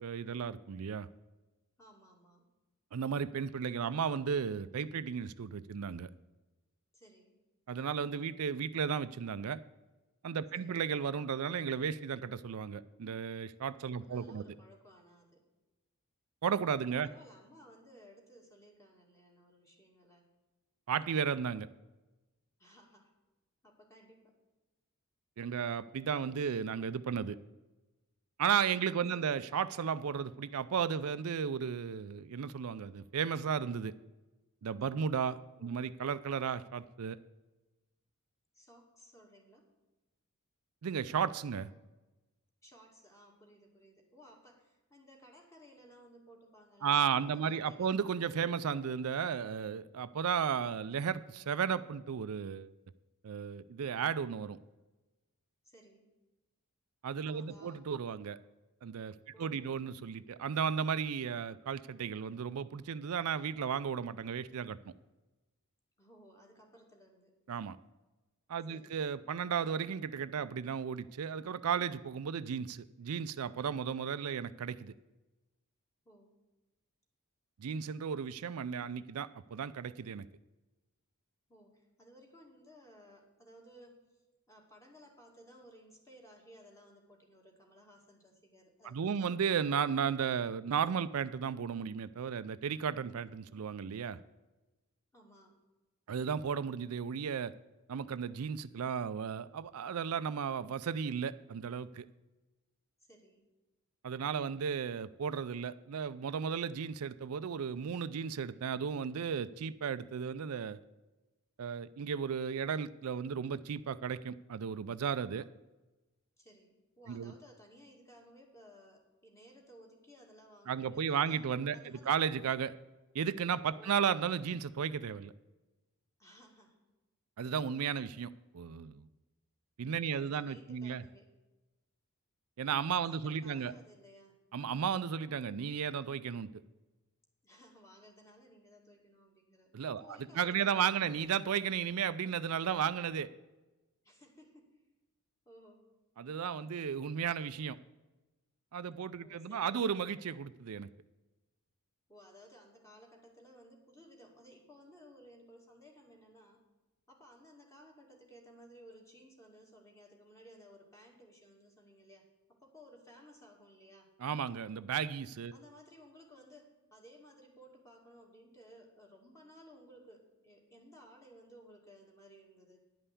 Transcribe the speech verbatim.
அ இதெல்லாம் இருக்கும் இல்லையா? ஆமாமா. அந்த மாரி பெண் பிள்ளைகள் அம்மா வந்து டைப் ரைட்டிங் இன்ஸ்டிடியூட் வச்சிருந்தாங்க. சரி. அதனால வந்து வீட்டு வீட்ல தான் வச்சிருந்தாங்க. அந்த பெண் சரி. பிள்ளைகள் வரும்ன்றதுனால எங்கள வேஷ்டி தான் கட்ட சொல்லுவாங்க. இந்த ஷார்ட்ஸ் எல்லாம் நல்ல ஒரு போடக்கூடாது. பழக்கம் ஆனா அது. போடக்கூடாதுங்க. பரவால்ல. அம்மா வந்து எடுத்து சொல்லியிருக்காங்க இல்லையா? இந்த ஒரு விஷயங்கள. பாட்டி வேற இருந்தாங்க. அப்ப கண்டிப்பா. எங்க அப்படித்தான் வந்து நாங்க இது பண்ணது. ஆனா எங்களுக்கு வந்து அந்த ஷார்ட்ஸ் எல்லாம் போடுறது பிடிக்கும். அப்போ அது வந்து ஒரு என்ன சொல்லுவாங்க அது ஃபேமஸா இருந்தது. இந்த பர்முடா இந்த மாரி கலர் கலரா ஷார்ட்ஸு. சாக்ஸ் சொல்றீங்களா? இதுங்க ஷார்ட்ஸ்ங்க. ஷார்ட்ஸ் ஆ புரியுது, புரியுது. ஓ! அப்ப அந்த கடற்கரையிலலாம் வந்து ஆ போட்டுப்பாங்கல்ல. அந்த அந்த மாரி அப்போ மாதிரியா? வந்து கொஞ்சம் ஃபேமஸா இருந்தது. இந்த அப்பதான் லெஹர் செவன் அப்ன்ட்டு ஒரு அ இது ஆட் ஒண்ணு வரும். சரி. அதுல ஓ! வந்து அந்த போட்டுட்டு வருவாங்க. அந்த ஓ! ஃபெனோடினோன்னு சொல்லிட்டு. அந்த அந்த மாரி அ கால் சட்டைகள் வந்து ரொம்ப புடிச்சிருந்தது. ஆனா வீட்ல வாங்க விட மாட்டாங்க. வேஷ்டி தான் கட்டணும். ஓ! அதுக்கப்புறத்துல இருந்து. ஆமா. சரி. அதுக்கு பன்னிரண்டாவது வரைக்கும் கிட்டத்தட்ட அப்படிதான் ஓடிச்சு. அதுக்கப்புறம் காலேஜ் போகும்போது ஜீன்ஸ். ஜீன்ஸ் அப்பதான் மொத மொதல்ல எனக்கு கிடைக்குது. ஓ! ஜீன்ஸ்ன்ற ஒரு விஷயம் அன்ன அன்னைக்கு தான். அப்பதான் கிடைக்குது எனக்கு. ஓ! அதுவரைக்கும் வந்து அதாவது அ படங்கள பார்த்து தான் ஒரு இன்ஸ்பயர் ஆகி அதெல்லாம் வந்து போட்டீங்க. ஒரு கமலஹாசன் ரசிகர். அதுவும் அதனால. வந்து நான் நான் அந்த நார்மல் பேண்ட் தான் போட முடியுமே தவிர, இந்த டெரி காட்டன் பேண்ட்டுன்னு சொல்லுவாங்க இல்லையா? ஆமா. அதுதான் போட முடிஞ்சதே ஒழிய, நமக்கு அந்த ஜீன்ஸுக்குலாம் வ அவ் அதெல்லாம் நம்ம வசதி இல்ல, அந்த அளவுக்கு. சரி. அதனால வந்து போடுறதில்ல. இந்த மொத மொதல்ல ஜீன்ஸ் எடுத்தபோது ஒரு மூணு ஜீன்ஸ் எடுத்தேன். அதுவும் வந்து சீப்பா எடுத்தது வந்து இந்த இங்க ஒரு இடத்துல வந்து ரொம்ப சீப்பா கெடைக்கும். அது ஒரு பஜார் அது. சரி. ஓ! எங்க ஊர் அதாவது அது தனியா இதுக்காகவே ப நேரத்த ஒதுக்கி அதெல்லாம் அங்க வாங்குறீங்க. போய் வாங்கிட்டு வந்தேன். அது இது மாரி காலேஜுக்காக. எதுக்குன்னா பத்து ஓ! நாளா இருந்தாலும் ஜீன்ஸ துவைக்க தேவையில்ல. அதுதான் உண்மையான விஷயம். ஒ பின்னணி அந்த அதுதான்னு வச்சுக்கங்களேன். வெயிட்டுக்காகவே. ஏன்னா அம்மா வந்து அப்புறம் சொல்லிட்டாங்க. காயாது இல்லையா? அம் அம்மா வந்து சொல்லிட்டாங்க. நீயே தான் துவைக்கணுன்ட்டு. வாங்குறதுனால நீங்க தான் துவைக்கணும் அப்படிங்கிற. இல்ல இப்போ வரைக்கும் அதுக்காகவே அப்படிதான் தான் இருக்கா? வாங்குனேன். நீ தான் துவைக்கணும் இனிமே அப்டின்னதுனால தான் வாங்குனதே. ஓஹோ! அதுதான் வந்து உண்மையான விஷயம். அத ஓ! போட்டுக்கிட்டு இருந்தோம்னா, சரி. அது ஒரு மகிழ்ச்சிய குடுத்தது எனக்கு. ஓ! அதாவது அந்த காலகட்டத்தில வந்து புதுவிதம். அது இப்போ வந்து ஒரு எனக்கு ஒரு சந்தேகம் என்னன்னா, அப்ப அந்தந்த காலகட்டத்துக்கு ஏத்த மாதிரி ஒரு ஜீன்ஸ் வந்து சொல்றீங்க. அதுக்கு முன்னாடி அந்த ஒரு பேண்ட் விஷயம் வந்து சொன்னீங்க இல்லையா? அப்பப்போ ஒரு ஃபேமஸ் ஆகும் இல்லையா? ஆமாங்க. இந்த பேக்கீஸு அந்த மாதிரி உங்களுக்கு வந்து அதே மாதிரி போட்டு பார்க்கணும் அப்டின்ட்டு அ ரொம்ப நாள் உங்களுக்கு எ எந்த ஆடை வந்து உங்களுக்கு அந்த மாரி இருந்தது?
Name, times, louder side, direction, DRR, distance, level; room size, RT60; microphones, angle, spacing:
voice 1, 0.0-1.1 2.9-6.1 7.7-9.6 10.2-14.4 16.4-17.1 20.9-21.7 25.4-27.4 28.4-33.9 34.6-37.2 40.8-41.7 46.8-52.7 53.2-54.6 57.0-58.4 58.8-64.8 67.5-67.8 68.5-74.9 77.6-80.3 88.8-94.2 96.1-97.5 97.9-102.1 104.0-110.8 111.6-115.5 117.1-117.3 120.7-122.7 123.1-125.3 127.4-129.1 129.8-131.0 132.6-133.7 134.5-136.5 139.7-143.3 146.2-147.8 148.7-150.9 164.2-165.5, right 7 dB, 75° right, 14 dB, 0.4 m, -34 dB
voice 2, 1.8-2.5 6.9-7.3 10.5-10.8 13.9-15.4 17.0-20.3 22.6-23.1 23.6-24.4 29.1-29.4 35.6-35.8 38.5-39.7 42.6-48.0 55.6-56.1 57.2-57.8 59.3-59.8 66.0-67.3 68.7-69.0 76.0-76.3 81.5-84.2 84.5-89.3 95.1-95.6 103.0-103.4 116.4-121.4 121.7-122.2 123.7-124.0 126.2-126.8 130.1-131.3 133.1-134.4 137.4-141.2 144.0-144.7 145.5-145.8 149.2-149.8 152.1-156.6 157.1-164.1 165.5-172.8, equal, 15° left, 0 dB, 2.2 m, -58 dB
10.5 x 5.6 x 8.3 m, 1.1 s
head